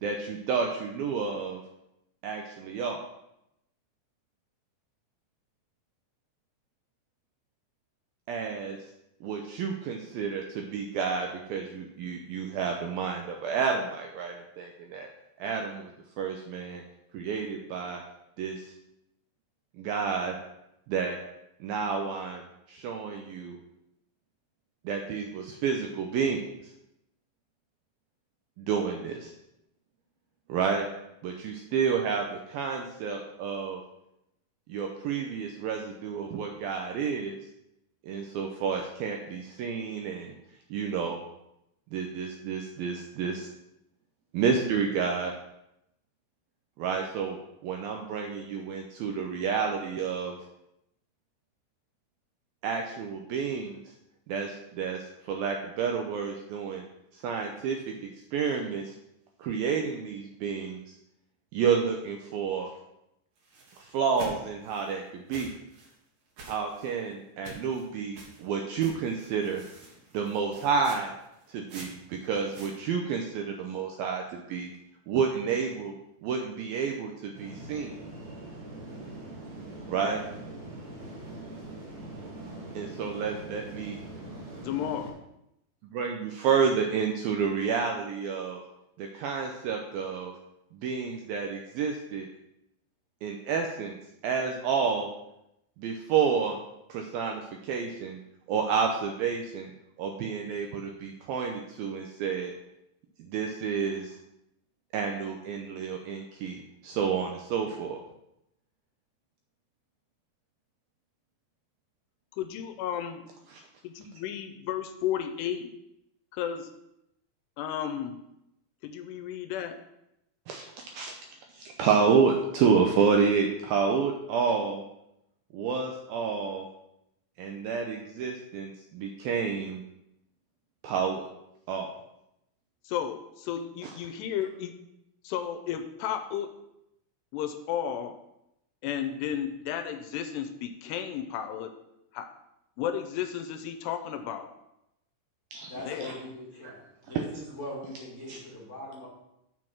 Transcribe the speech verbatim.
that you thought you knew of actually are. As what you consider to be God, because you, you, you have the mind of an Adamite, right? And thinking that Adam was the first man created by this God, that now I'm showing you that these was physical beings doing this, right? But you still have the concept of your previous residue of what God is, insofar as can't be seen, and you know this this this this this mystery God, right? So when I'm bringing you into the reality of actual beings, that's that's for lack of better words, doing scientific experiments, creating these beings, you're looking for flaws in how that could be. How can Anu be what you consider the Most High to be? Because what you consider the Most High to be wouldn't able wouldn't be able to be seen, right? And so let let me tomorrow bring you further into the reality of the concept of beings that existed in essence as all before personification or observation or being able to be pointed to and said, this is Anu, Enlil, Enki, so on and so forth. Could you um could you read verse forty-eight? Cause um could you reread that? Paut two or forty-eight. Paut all was all, and that existence became Paut all. So so you, you hear so if Paut was all, and then that existence became Paut, what existence is he talking about? That's what we, this is what we've been getting to the bottom of.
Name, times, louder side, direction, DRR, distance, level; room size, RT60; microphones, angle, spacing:
voice 1, 0.0-1.6 2.2-3.0 8.3-8.8 9.2-15.1 15.4-15.9 16.2-16.8 17.1-18.0 18.4-18.7 19.8-20.4 20.9-21.2 21.6-22.4 22.7-23.6 24.8-26.4 28.6-29.3 30.5-30.9 31.2-33.8 34.7-37.4 38.0-40.3 40.7-41.2 41.9-43.5 44.3-45.3 46.8-47.4 47.6-50.4 52.6-53.8 54.3-56.9 57.1-58.9 59.4-61.0 61.5-62.7 63.8-65.5 66.4-69.6 70.1-71.1 71.5-74.7 75.1-75.9 76.2-77.9 79.9-80.2 82.8-84.0 85.9-88.6 89.0-90.3 90.8-92.3 93.2-94.0 94.2-95.1 95.8-96.6 96.9-98.2 98.5-99.7 100.0-102.5 103.2-104.1 104.9-108.0 113.5-113.6 120.5-121.1 121.5-124.8 125.5-126.7 127.4-129.8 130.8-131.2 131.7-131.9 133.8-133.9 145.5-145.7 148.3-148.4, right 6 dB, 80° right, 2 dB, 2.2 m, -30 dB
Impact and friction on a soft sheet, 63.4-64.9 65.3-65.9 66.4-67.0 67.4-67.8 68.2-68.5 68.8-72.8, right 3 dB, 60° right, 3.3 m, -47 dB
sound 1, 77.3-85.1, right 1 dB, 40° right, 2.1 m, -42 dB
voice 2, 84.6-85.2 112.3-113.2 113.8-115.7 116.3-116.7 117.6-118.2 118.8-119.8 132.8-134.7 135.2-136.5 137.3-138.2 138.8-141.7 142.1-142.3 142.8-144.5 145.8-146.1, left 9 dB, 85° left, 8 dB, 2.6 m, -33 dB
voice 3, 145.7-149.1, equal, 30° left, -5 dB, 1.4 m, -41 dB
6.9 x 6.2 x 5.8 m, 0.84 s
omnidirectional pair, 5.0 m